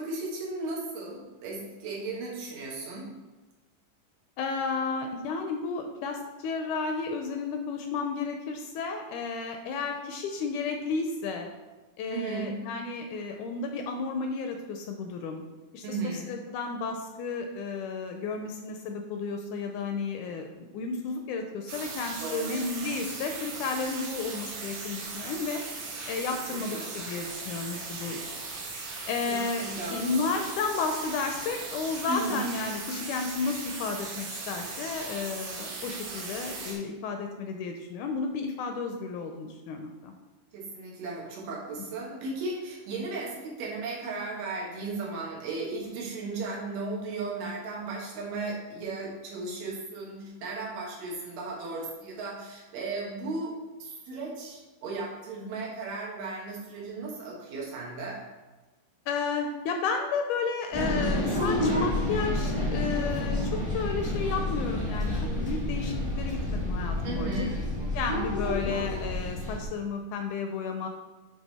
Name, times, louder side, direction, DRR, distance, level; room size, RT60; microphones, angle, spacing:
voice 1, 0.0-3.1 12.1-12.7 15.8-16.3 22.2-22.6 26.5-26.9 29.3-30.2 32.1-32.5 40.5-58.2 67.0-67.6, right 3 dB, 85° right, -4 dB, 3.1 m, -36 dB
voice 2, 4.4-11.5 12.0-15.4 15.7-16.0 16.3-25.6 26.1-28.2 29.1-29.6 29.9-40.1 41.9-42.1 59.1-67.5 67.9-70.9, left 4 dB, 80° left, 4 dB, 1.8 m, -32 dB
sound 1, 21.7-36.7, right 3 dB, 70° right, 2.6 m, -38 dB
sound 2, 60.7-69.6, left 1 dB, 10° right, 0.4 m, -29 dB
9.8 x 3.3 x 4.1 m, 1.2 s
omnidirectional pair, 3.8 m